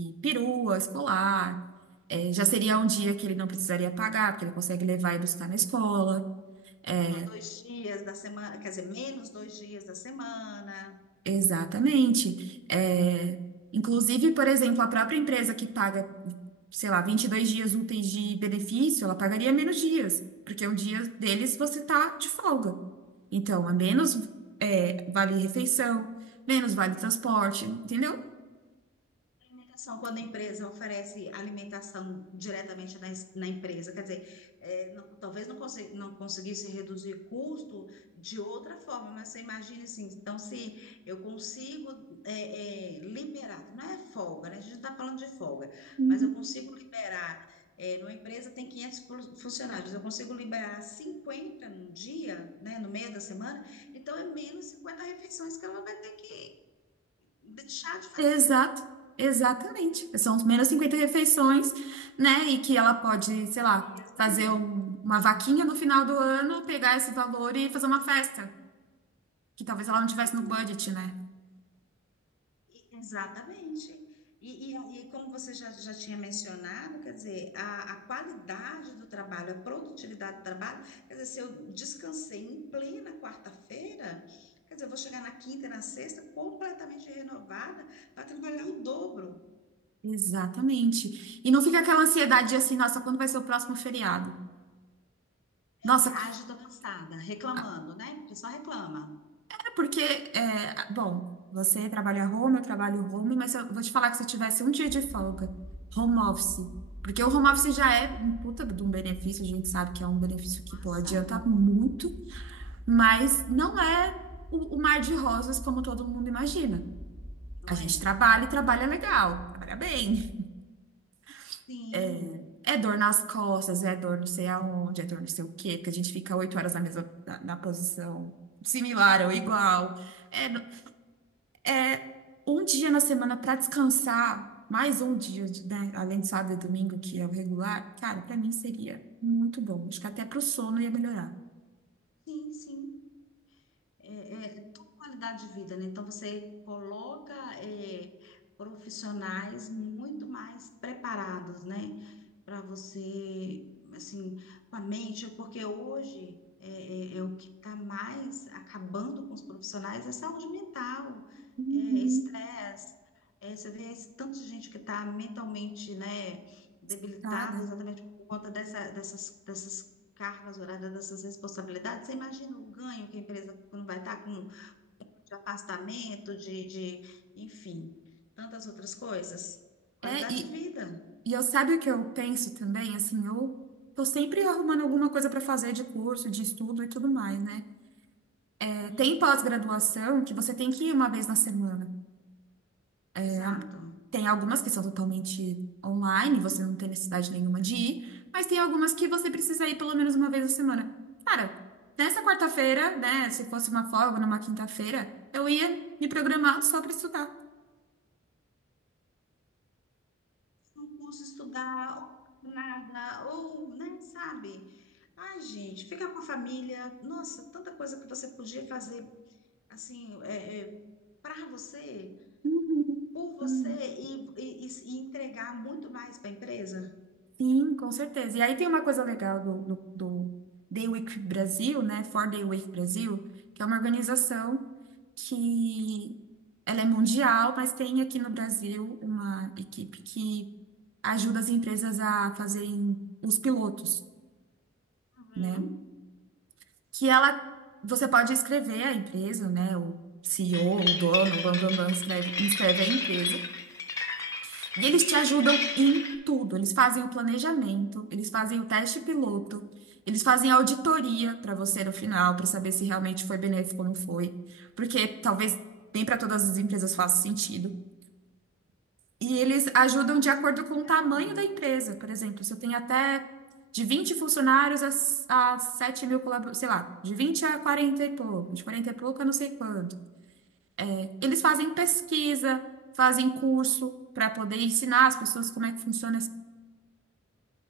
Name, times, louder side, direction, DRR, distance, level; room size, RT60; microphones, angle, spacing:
voice 1, 0.0-1.6 2.1-6.2 6.9-7.3 11.3-13.4 13.7-16.4 16.7-20.2 20.5-22.8 23.3-24.3 24.6-26.1 26.5-28.2 46.0-46.3 58.2-58.7 59.2-63.8 64.2-68.5 69.6-71.1 90.0-94.4 95.8-96.1 99.5-101.3 101.5-105.5 105.9-106.7 107.0-114.1 114.5-116.9 117.7-120.5 121.3-121.6 121.9-128.4 128.6-130.6 131.6-132.0 132.5-134.4 134.7-141.3 161.6-162.3 167.2-167.6 180.0-180.4 181.3-183.5 184.0-187.6 188.6-191.9 193.1-193.6 194.1-200.9 201.3-201.5 202.0-205.1 205.3-207.3 222.4-223.1 223.4-223.8 227.4-230.3 230.7-233.2 233.6-234.6 235.2-236.1 236.7-240.5 241.0-243.0 243.2-244.0 245.4-245.6 246.9-247.4 247.8-253.4 254.4-259.6 260.1-265.6 265.9-267.7 269.2-273.2 273.7-280.0 280.8-282.6 283.0-286.3, right 6 dB, 70° right, 12 dB, 0.4 m, -27 dB
voice 2, 7.1-11.0 29.5-56.5 57.4-58.5 63.8-64.6 70.1-70.6 72.7-74.0 74.4-89.4 95.8-99.2 110.7-111.3 117.6-118.0 121.7-122.5 142.3-142.9 144.0-152.1 152.5-156.3 156.6-161.4 161.7-162.8 163.4-168.0 168.3-169.8 170.2-174.7 175.3-177.9 178.4-179.6 180.0-181.0 188.8-189.2 193.2-194.0 210.8-212.1 212.4-214.8 215.2-219.1 219.7-220.7 221.2-222.1 223.1-226.9 245.2-245.7 270.1-270.2 270.6-271.4, left 3 dB, 80° left, 10 dB, 0.6 m, -40 dB
sound 1, 104.9-120.3, equal, 50° right, 1.6 m, -42 dB
sound 2, 250.5-256.2, left 4 dB, 15° left, 0.4 m, -31 dB
8.8 x 4.1 x 4.5 m, 1.3 s
head